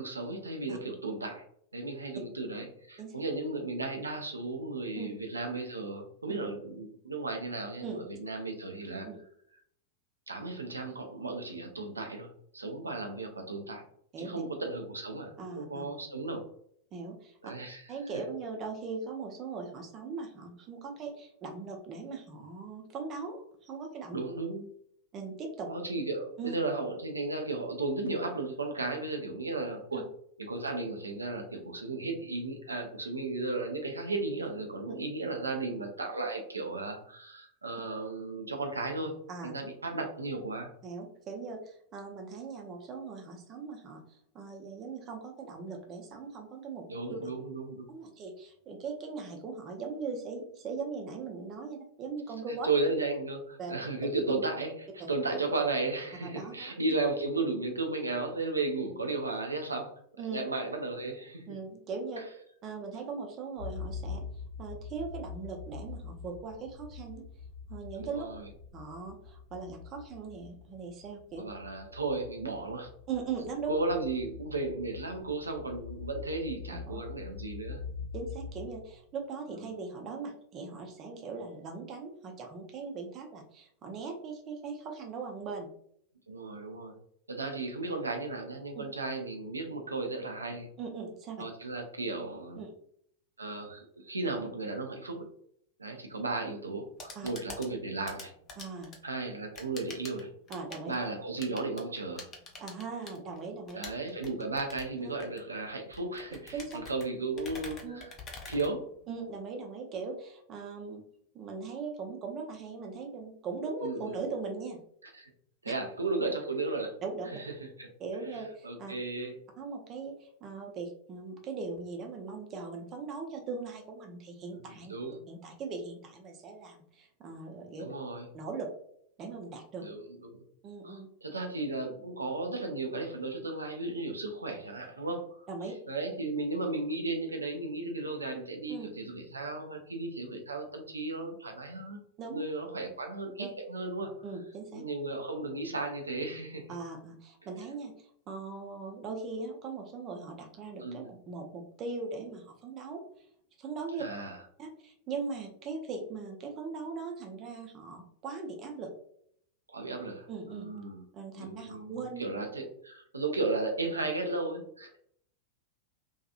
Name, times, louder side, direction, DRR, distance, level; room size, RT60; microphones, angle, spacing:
voice 1, 0.0-1.4 1.7-9.1 10.3-13.8 14.2-16.4 17.4-17.9 24.1-24.7 25.7-30.0 30.4-39.2 39.4-40.7 46.9-47.9 52.6-60.0 60.3-61.5 62.2-62.3 68.0-68.5 71.4-72.9 73.7-77.8 79.7-79.8 86.3-86.9 87.3-90.7 91.4-92.7 93.4-95.3 95.8-98.3 99.0-100.3 100.9-102.3 103.7-108.1 108.5-108.9 113.8-114.2 115.0-115.3 115.6-116.9 117.3-117.5 117.8-117.9 118.2-119.3 124.7-125.2 127.8-128.3 129.8-130.4 130.8-135.5 135.9-142.0 142.3-144.1 144.7-146.7 150.8-151.1 154.0-154.4 159.7-161.0 161.3-165.0, right 3 dB, 80° right, 3 dB, 0.5 m, -35 dB
voice 2, 15.4-15.8 16.9-17.5 17.9-24.2 25.1-25.7 26.4-26.6 29.9-30.0 39.3-39.5 40.8-44.0 44.3-47.3 47.9-52.7 53.6-53.8 56.2-56.7 60.2-60.4 61.5-62.2 62.6-64.2 64.6-67.2 67.7-68.3 68.7-71.4 73.1-73.8 76.9-77.0 78.1-85.7 88.7-88.9 90.8-91.4 92.5-92.7 97.1-97.3 98.6-98.9 100.5-100.9 102.6-103.8 105.0-105.2 106.5-106.7 107.8-108.0 109.1-111.0 111.3-114.8 117.0-117.4 118.0-118.9 119.6-124.9 125.3-127.9 128.3-128.7 129.2-129.9 130.6-131.1 135.5-135.8 138.7-138.9 142.2-142.4 143.4-143.5 144.2-144.8 146.7-147.9 148.3-153.0 153.6-154.1 154.6-158.9 160.3-160.7 161.1-162.2, right 4 dB, 30° right, 2 dB, 0.6 m, -40 dB
sound 1, 63.6-79.2, left 5 dB, 55° left, 0.9 m, -44 dB
sound 2, 96.7-109.4, left 3 dB, 25° left, 0.6 m, -48 dB
2.7 x 2.4 x 2.4 m, 0.66 s
figure-of-eight pair, 90°, 0 cm